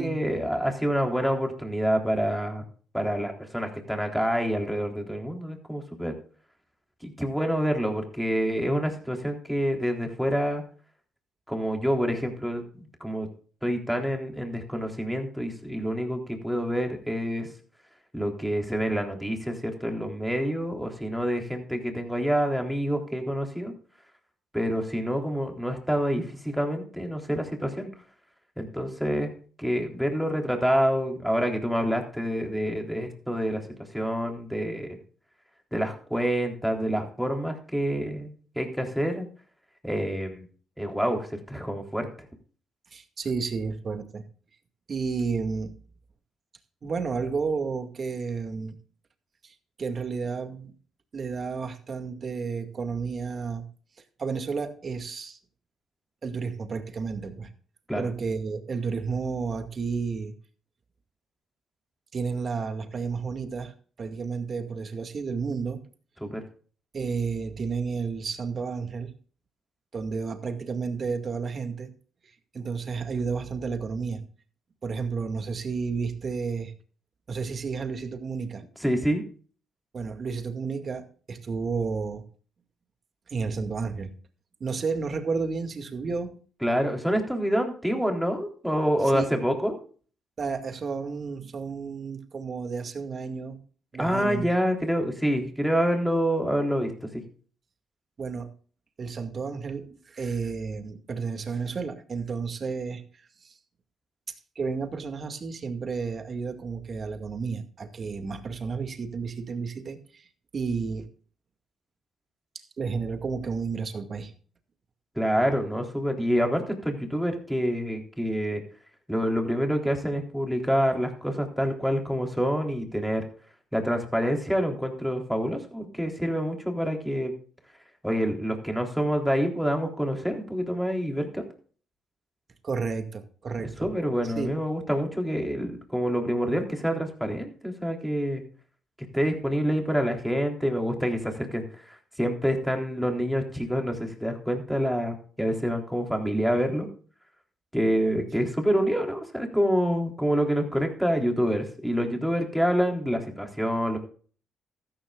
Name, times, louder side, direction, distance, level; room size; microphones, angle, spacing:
voice 1, 0.0-2.6 2.9-6.1 7.0-10.6 11.5-13.3 13.6-17.5 18.1-23.7 24.5-27.9 28.6-29.3 29.6-35.0 35.7-39.3 39.8-40.5 40.8-42.1 57.9-58.1 66.2-66.4 78.8-79.2 86.6-89.8 94.0-97.2 115.2-118.6 119.1-123.3 123.7-127.3 128.0-131.4 133.8-138.4 139.1-146.9 147.7-154.0, equal, ahead, 3.6 m, -27 dB
voice 2, 42.9-44.3 44.9-45.8 46.8-48.8 49.4-50.7 51.1-53.6 54.2-55.4 56.2-57.5 58.0-60.4 62.1-65.8 66.9-69.1 69.9-71.9 72.5-74.2 74.8-76.7 77.3-78.6 79.9-82.3 83.3-84.1 84.6-86.4 89.1-89.3 90.4-93.6 93.9-94.5 98.2-98.5 99.0-103.5 104.3-110.3 110.5-111.1 112.5-114.3 132.6-133.9 134.4-134.6, right 5 dB, 45° right, 2.1 m, -32 dB
14.5 x 13.5 x 2.5 m
cardioid pair, 90°, 0 cm